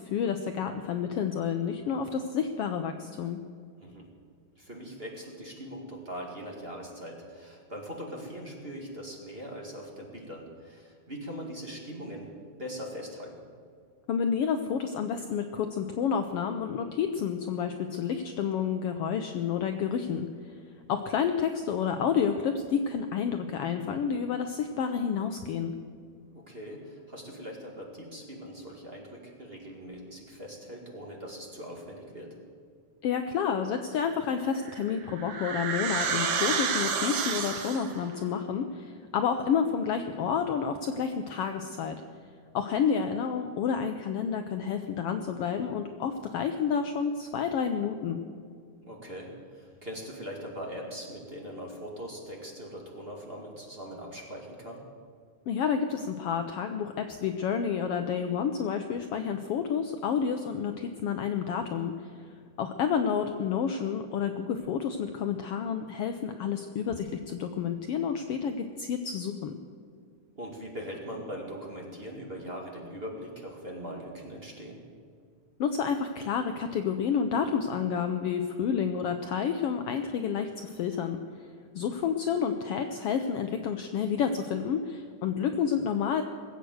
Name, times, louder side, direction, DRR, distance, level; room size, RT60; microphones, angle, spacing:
voice 1, 0.0-3.4 14.1-20.5 20.9-25.7 33.0-42.0 42.5-48.2 55.5-62.1 62.6-69.5 75.6-81.2 81.7-86.2, left 7 dB, 85° left, 7 dB, 1.3 m, -30 dB
voice 2, 4.6-13.5 26.3-32.3 48.8-54.8 70.4-74.8, equal, 25° right, -1 dB, 1.8 m, -41 dB
sound 1, 34.6-38.0, right 6 dB, 65° right, 2.3 m, -30 dB
20.0 x 8.3 x 7.9 m, 2.2 s
omnidirectional pair, 3.5 m